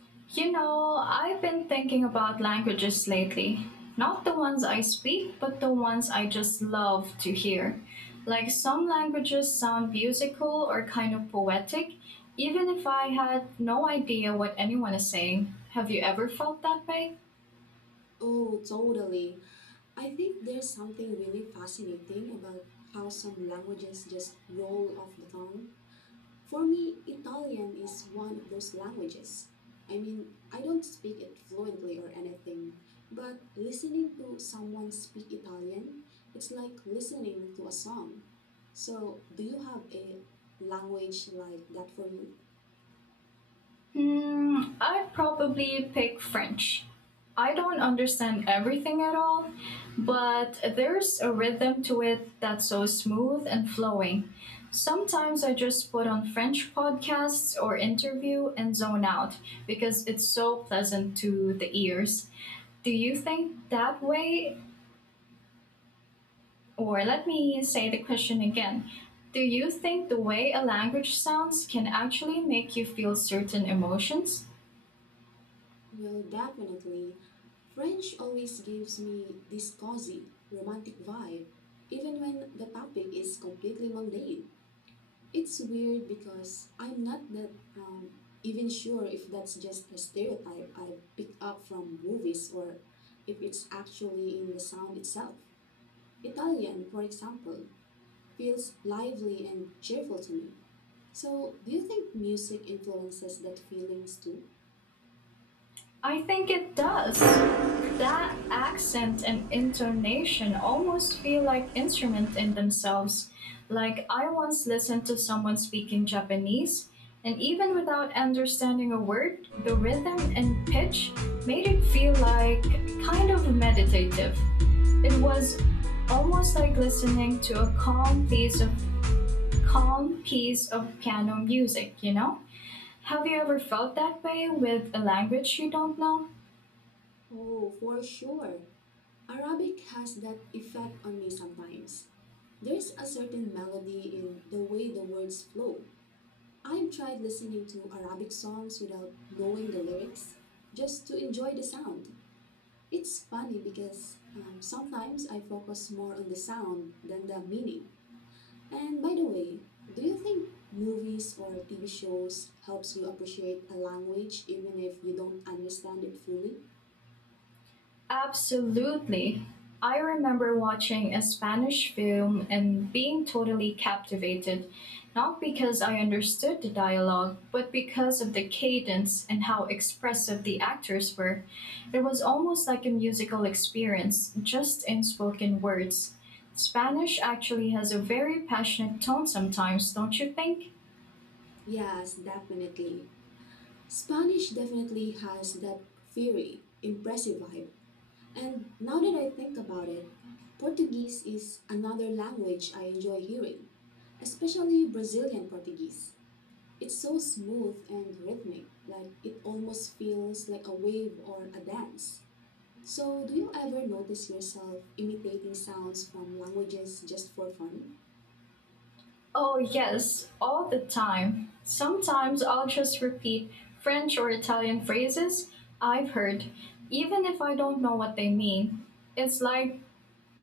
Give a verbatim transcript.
You know, I've been thinking about languages lately. Not the ones I speak, but the ones I just love to hear. Like some languages sound musical or kind of poetic, even if I had no idea what anyone is saying. Have you ever felt that way? Oh, totally. I think there's something really fascinating about how some languages just roll off the tongue. For me, Italian is one of those languages. I mean, I don't speak it fluently or anything, but listening to someone speak Italian, it's like listening to a song. So, do you have a language like that for you? Hmm, I'd probably pick French. I don't understand everything at all, but there's a rhythm to it that's so smooth and flowing. Sometimes I just put on French podcasts or interview and zone out because it's so pleasant to the ears. Do you think that way? Or let me say the question again. Do you think the way a language sounds can actually make you feel certain emotions? Well, definitely. French always gives me this cozy, romantic vibe, even when the topic is completely mundane. It's weird because I'm not that um, even sure if that's just a stereotype I picked up from movies or if it's actually in the sound itself. Italian, for example, feels lively and cheerful to me. So, do you think music influences that feelings too? I think it does. That accent and intonation almost feel like instruments in themselves. Like I once listened to someone speaking Japanese, and even without understanding a word, the rhythm and pitch made it feel like kind of meditative. It was almost like listening to a calm piece of calm piece of piano music, you know? Have you ever felt that way with a language you don't know? Oh, for sure. Arabic has that effect on me sometimes. There's a certain melody in the way the words flow. I've tried listening to Arabic songs without knowing the lyrics, just to enjoy the sound. It's funny because um, sometimes I focus more on the sound than the meaning. And by the way, do you think movies or T V shows helps you appreciate a language even if you don't understand it fully? Absolutely. I remember watching a Spanish film and being totally captivated, not because I understood the dialogue, but because of the cadence and how expressive the actors were. It was almost like a musical experience, just in spoken words. Spanish actually has a very passionate tone sometimes, don't you think? Yes, definitely. Spanish definitely has that fiery, impressive vibe. And now that I think about it, Portuguese is another language I enjoy hearing, especially Brazilian Portuguese. It's so smooth and rhythmic, like it almost feels like a wave or a dance. So, do you ever notice yourself imitating sounds from languages just for fun? Oh, yes, all the time. Sometimes I'll just repeat French or Italian phrases I've heard, even if I don't know what they mean. It's like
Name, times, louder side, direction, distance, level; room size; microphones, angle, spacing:
voice 1, 0.3-17.1 43.9-46.8 47.4-64.6 66.8-69.0 69.3-74.4 106.0-107.4 107.8-116.8 117.2-119.4 119.6-121.1 121.5-122.6 123.0-124.4 125.0-125.6 126.1-128.7 129.6-136.3 168.1-169.4 169.8-186.1 186.6-190.6 200.2-200.4 219.3-221.4 221.7-223.4 223.8-225.4 225.8-228.8 229.2-229.7, left 1 dB, 10° left, 0.5 m, -29 dB
voice 2, 18.2-22.6 22.9-25.7 26.5-29.4 29.9-32.7 33.1-36.0 36.3-38.2 38.8-40.2 40.6-42.3 75.9-77.2 77.8-81.4 81.9-84.5 85.3-88.1 88.4-92.8 93.3-95.3 96.2-97.7 98.4-100.6 101.1-104.4 137.3-138.6 139.3-142.0 142.6-145.8 146.6-150.1 150.7-152.1 152.9-157.9 158.4-159.6 159.9-160.4 160.7-166.6 170.9-171.1 191.7-193.0 193.9-195.8 196.2-197.7 198.3-200.0 200.6-203.6 204.2-206.1 206.8-208.6 208.9-212.2 212.9-217.9, left 3 dB, 65° left, 0.7 m, -36 dB
sound 1, 106.8-112.5, right 5 dB, 90° right, 0.5 m, -30 dB
sound 2, 119.5-129.9, equal, 70° right, 1.1 m, -24 dB
2.8 x 2.2 x 2.6 m
head